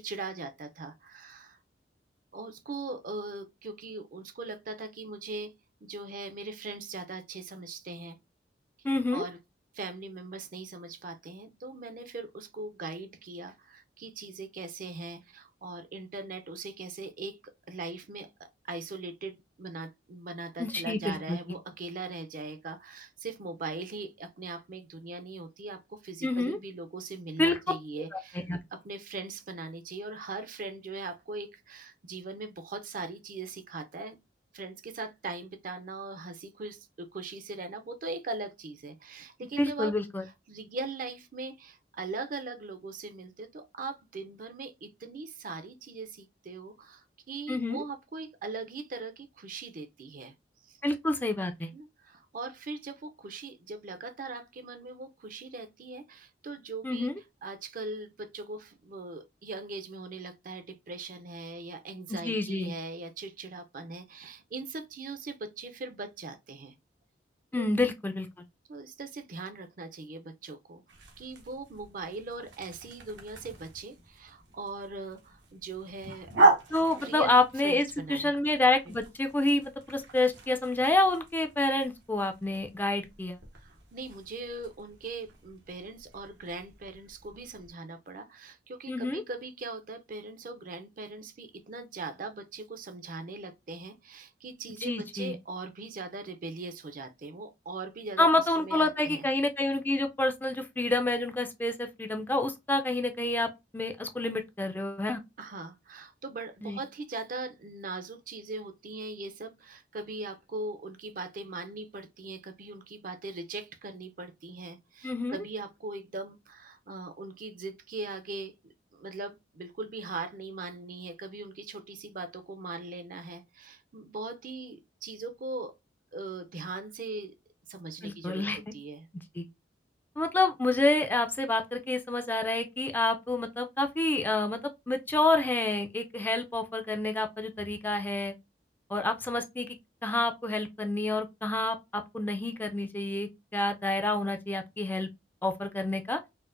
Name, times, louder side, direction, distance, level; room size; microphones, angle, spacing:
voice 1, 0.0-1.6 2.3-5.5 5.8-8.2 9.1-9.4 9.7-17.4 17.7-18.3 18.7-28.4 28.7-34.2 34.5-39.9 40.2-50.3 50.6-50.8 51.7-57.1 57.4-66.7 67.6-67.9 68.7-70.8 71.2-78.3 83.6-98.3 98.5-99.2 105.4-118.5 118.9-125.7 126.1-127.3 127.7-128.4 128.7-129.1, right 3 dB, 50° right, 0.5 m, -40 dB
voice 2, 8.8-9.2 20.6-21.4 26.2-26.6 27.4-27.6 28.1-28.2 28.5-28.6 39.6-40.2 47.5-47.8 50.8-51.7 56.8-57.1 62.1-62.7 67.5-68.5 76.7-83.4 88.9-89.2 94.8-95.4 98.2-103.5 103.7-105.2 106.6-106.8 115.0-115.4 128.0-128.6 129.4-129.5 130.2-134.6 134.9-138.3 138.9-139.7 140.0-145.1 145.4-146.2, left 2 dB, 10° left, 0.3 m, -28 dB
sound 1, 70.9-87.7, right 3 dB, 90° right, 1.0 m, -35 dB
4.3 x 2.1 x 2.5 m
head